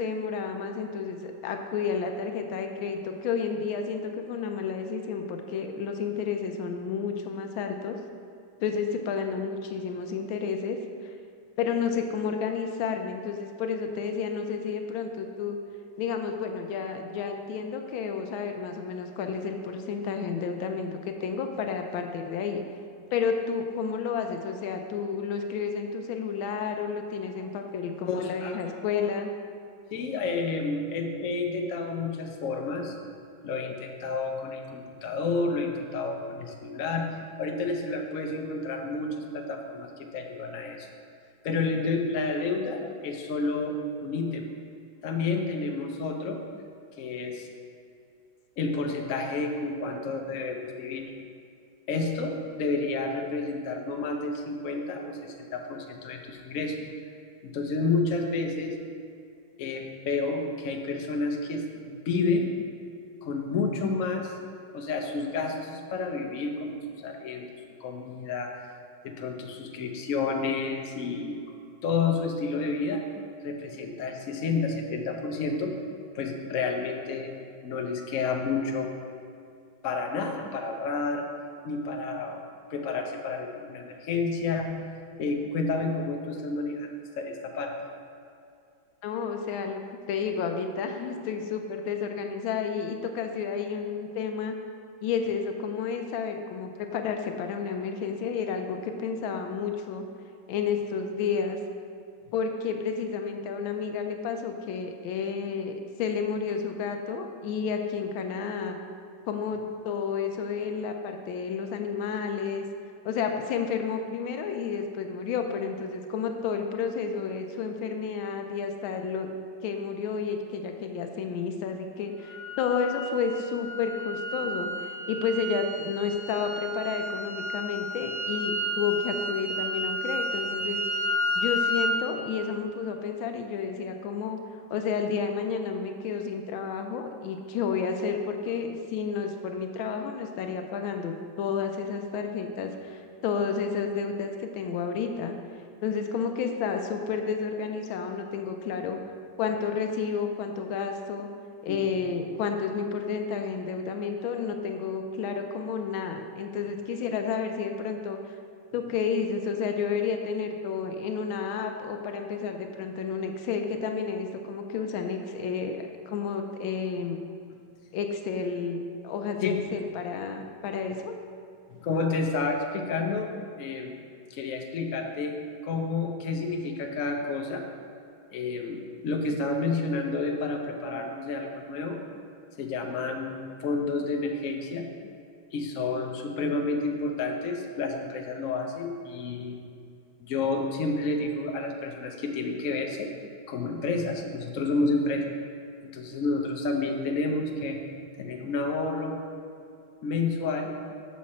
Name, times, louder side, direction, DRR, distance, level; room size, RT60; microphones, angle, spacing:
voice 1, 0.0-8.0 8.6-10.8 11.6-15.6 16.0-22.6 23.1-29.3 89.0-94.6 95.0-100.1 100.5-101.6 102.3-108.8 109.3-112.7 113.0-119.3 119.6-130.8 131.3-134.4 134.7-145.3 145.8-149.0 149.4-151.3 151.6-158.2 158.7-167.2 167.9-171.2, left 6 dB, 80° left, 5 dB, 1.4 m, -31 dB
voice 2, 28.0-28.6 28.9-29.1 29.9-32.9 33.4-37.1 37.4-40.9 41.4-43.7 44.0-44.5 45.0-46.4 47.0-47.5 48.6-51.0 51.9-56.8 57.4-58.7 59.6-62.5 63.2-64.3 64.7-67.5 67.8-68.5 69.0-71.4 71.8-73.0 73.4-75.7 76.1-77.3 77.6-78.9 79.8-81.2 81.6-82.4 82.7-84.7 85.2-86.9 87.2-87.7 151.7-151.8 169.4-169.6 171.8-173.3 173.6-174.0 174.3-175.3 175.6-177.6 178.3-182.0 182.6-184.8 185.5-189.6 190.2-193.1 193.5-195.2 195.8-197.8 198.2-199.2 200.0-200.7, left 3 dB, 60° left, 3 dB, 0.9 m, -30 dB
sound 1, 122.3-131.9, left 1 dB, 65° right, 2.5 m, -32 dB
7.2 x 6.4 x 4.2 m, 2.4 s
omnidirectional pair, 2.2 m